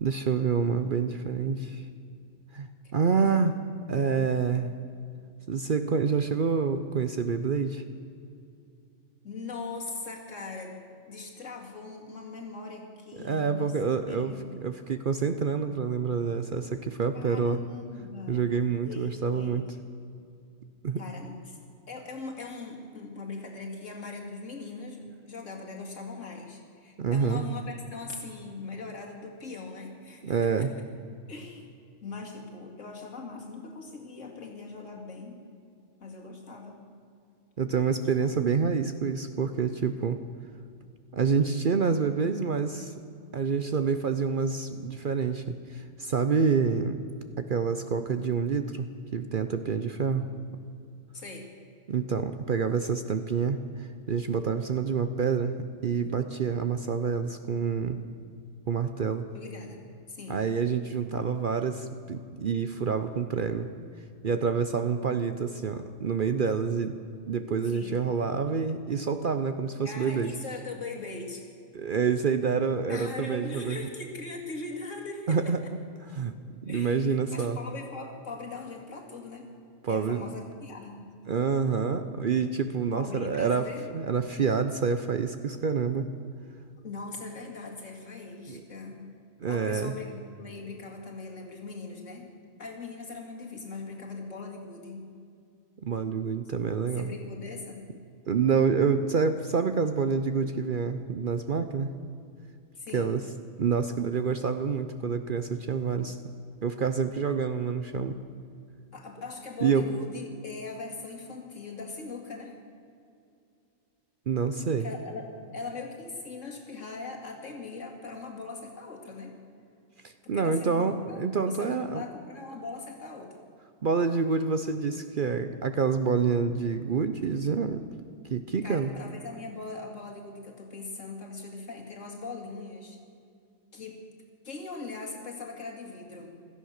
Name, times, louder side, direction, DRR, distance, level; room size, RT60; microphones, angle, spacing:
voice 1, 0.0-1.8 2.5-3.5 3.9-4.7 5.5-7.8 13.2-14.3 14.6-17.6 18.3-19.6 20.8-21.0 27.0-27.4 30.2-30.7 37.6-40.2 41.1-42.9 43.3-47.0 47.4-50.3 51.9-58.0 58.7-59.2 60.3-63.7 64.2-66.9 67.3-70.3 71.7-73.8 75.3-75.8 76.2-76.3 76.6-77.6 79.8-80.2 81.3-86.1 88.5-88.6 89.4-89.9 95.8-97.1 98.3-101.9 102.9-103.2 103.6-106.2 106.6-108.1 109.6-109.9 114.3-114.9 120.0-122.0 123.8-127.8 128.3-128.9, right 5 dB, 50° right, 9 dB, 0.7 m, -27 dB
voice 2, 9.2-13.7 14.1-14.7 17.1-18.4 18.8-19.6 21.0-21.6 21.9-30.7 31.3-31.7 32.0-35.4 36.0-36.9 38.2-38.3 51.1-51.5 59.3-59.8 60.1-60.4 67.6-67.9 69.8-71.4 72.9-75.7 76.7-79.5 79.9-81.0 82.9-83.9 86.8-89.1 89.4-92.3 92.6-95.1 96.9-97.8 102.8-103.1 108.9-112.6 114.8-119.4 120.2-123.4 128.6-133.0 133.7-134.1 134.4-136.4, left 3 dB, 70° left, 1 dB, 2.5 m, -40 dB
16.5 x 13.5 x 6.5 m, 2.4 s
omnidirectional pair, 1.4 m